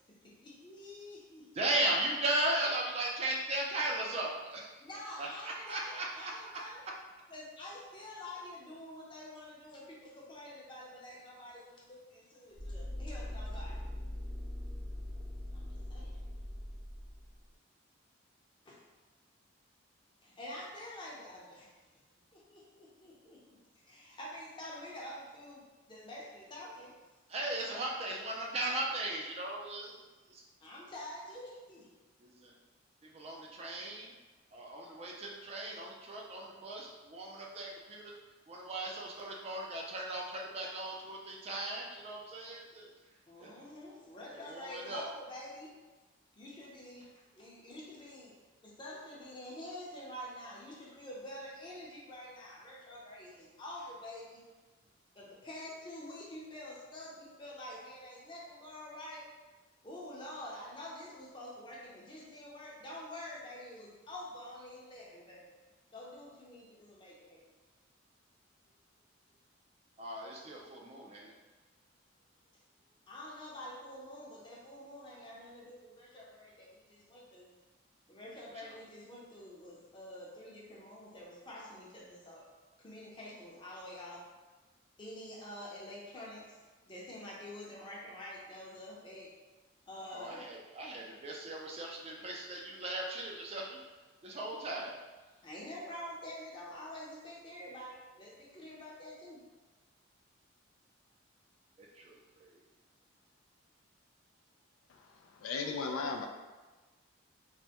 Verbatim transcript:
Damn, you done? I thought we got to change the damn title or something. No, because I still out here doing what they want to do, and people complaining about it, but ain't nobody gonna look into it to help nobody. I'm just saying. And I feel like that. I mean, Tommy, we got other food that's basically talking. Hey, it's a hump day. It's one of them kind of hump days, you know. It's, I'm tired too. It's, uh, people on the train, uh, on the way to the train, on the truck, on the bus, warming up their computer. Wonder why it's so slow this morning. Got to turn it off, turn it back on two or three times. You know what I'm saying? Mm-hmm. Retrograde mode, baby. You should be. You, you should be. The stuff should be enhancing right now. You should feel better energy right now. Retrograde is over, baby. But the past two weeks you feel stuck. You feel like man, ain't nothing going right. Ooh, Lord, I know this was supposed to work, and it just didn't work. Don't worry, baby. It was over on the eleventh, baby. Go do what you need to do to make it happen. Uh, it's still full moon, ain't it? I don't know about the full moon, but that full moon ain't got nothing to do with the retrograde that we just went through. The retrograde we just went through was uh, three different moons that was crossing each other, so communication was all the way off. Any uh, electronics that seemed like it wasn't working right, that was an effect. Uh, oh, I, had, I had the best cell reception in places that usually have shit reception this whole time. Ain't nothing wrong with that. It don't always affect everybody. Let's be clear about that too. That's true, baby. Ain't anyone lying about it.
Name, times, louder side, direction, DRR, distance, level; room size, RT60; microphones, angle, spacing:
voice 1, 0.2-1.5 4.8-6.8 7.3-13.8 15.5-16.2 18.6-18.8 20.2-21.8 22.3-23.4 23.8-26.9 30.6-31.9 43.3-45.7 46.4-47.1 47.3-48.3 48.6-54.4 55.1-59.2 59.8-65.4 65.9-67.4 73.1-77.5 78.1-82.4 82.8-84.2 85.0-89.3 89.9-90.5 94.5-94.6 95.4-99.4, left 1 dB, 25° left, -5 dB, 0.6 m, -47 dB
voice 2, 1.6-4.7 5.2-6.3 27.3-30.0 30.3-30.4 32.2-32.5 33.1-34.1 34.5-38.1 38.5-42.9 43.4-43.5 44.5-45.1 70.0-71.3 90.1-93.8 94.2-95.0 102.0-102.6, right 1 dB, 30° right, -1 dB, 0.3 m, -37 dB
sound 1, 12.5-17.4, left 1 dB, 85° right, 0.8 m, -41 dB
voice 3, 105.4-106.3, left 4 dB, 85° left, 4 dB, 0.3 m, -35 dB
3.2 x 2.1 x 2.8 m, 1.2 s
head